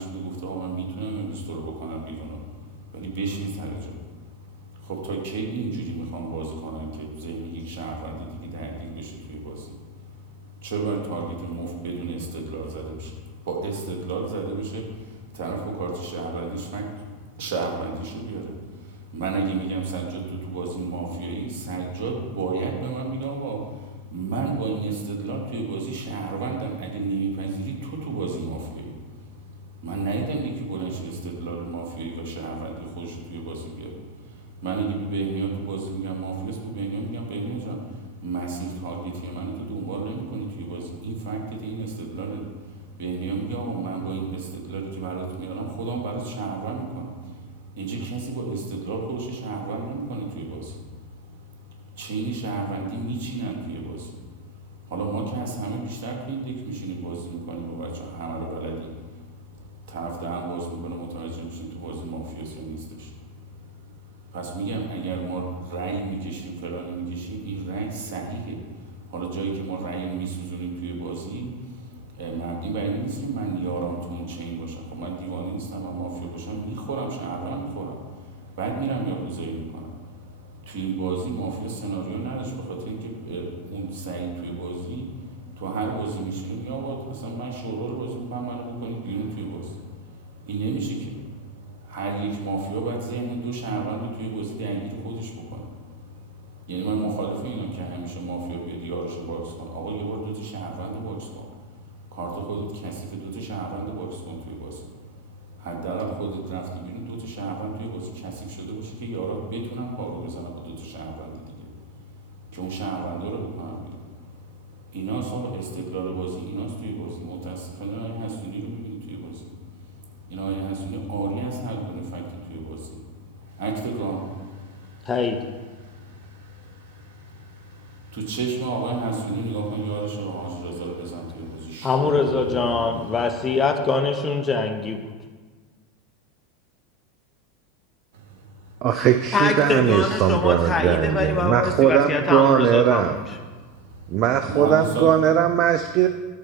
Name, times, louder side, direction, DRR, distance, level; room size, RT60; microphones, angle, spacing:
voice 1, 0.0-125.1 125.8-133.1 138.1-138.9 143.5-145.1, right 3 dB, 65° right, 0 dB, 2.3 m, -32 dB
voice 2, 125.1-125.4 131.8-135.0 139.0-139.1 139.3-143.2, left 4 dB, 25° left, 5 dB, 1.1 m, -23 dB
voice 3, 138.8-143.2 144.1-146.1, right 10 dB, 45° right, 9 dB, 0.4 m, -19 dB
13.5 x 4.6 x 4.6 m, 1.4 s
hypercardioid pair, 85°, 0 cm